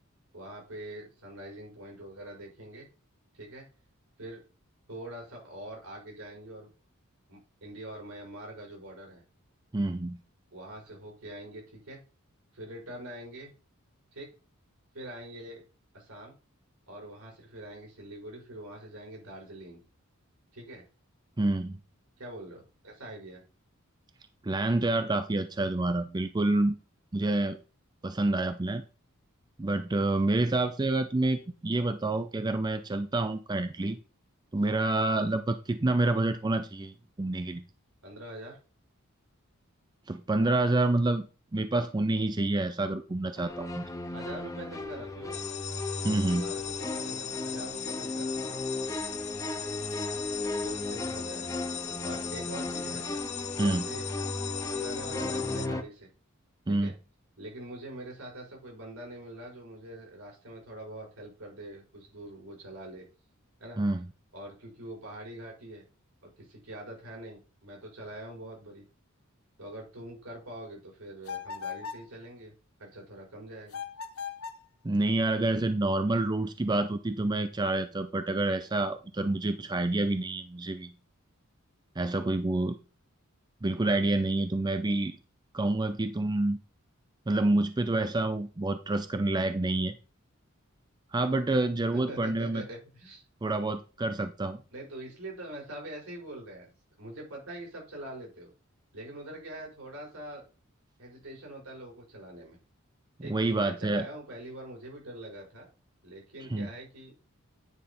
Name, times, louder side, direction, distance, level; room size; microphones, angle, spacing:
voice 1, 0.3-2.9 3.3-3.7 4.2-4.4 4.9-6.7 7.3-9.2 10.5-12.0 12.5-13.5 14.1-14.3 14.9-15.6 15.9-16.3 16.9-19.8 20.5-20.9 22.2-23.4 38.0-38.6 44.1-45.4 46.3-48.6 50.6-51.6 52.0-53.1 53.5-54.1 54.5-56.1 56.7-56.9 57.4-63.1 63.6-63.8 64.3-65.8 66.2-68.8 69.6-72.5 72.8-73.8 91.9-93.2 94.7-96.7 97.0-98.5 98.9-100.4 101.0-102.6 103.2-105.7 106.0-107.1, right 1 dB, 80° right, 4.9 m, -44 dB
voice 2, 9.7-10.2 21.4-21.8 24.4-26.8 27.1-27.6 28.0-28.8 29.6-34.0 34.5-37.7 40.1-41.2 41.5-43.9 46.0-46.5 53.6-53.9 56.7-56.9 63.8-64.1 74.8-80.9 82.0-82.8 83.6-85.2 85.5-86.6 87.3-90.0 91.1-92.6 93.4-94.6 103.2-104.1 106.5-106.7, right 2 dB, 20° right, 0.5 m, -28 dB
sound 1, 43.4-55.8, left 2 dB, 15° left, 0.9 m, -35 dB
sound 2, 45.3-55.7, left 10 dB, 35° left, 0.5 m, -39 dB
sound 3, 71.2-72.1 73.7-74.7, left 7 dB, 80° left, 1.0 m, -38 dB
9.6 x 5.2 x 4.3 m
head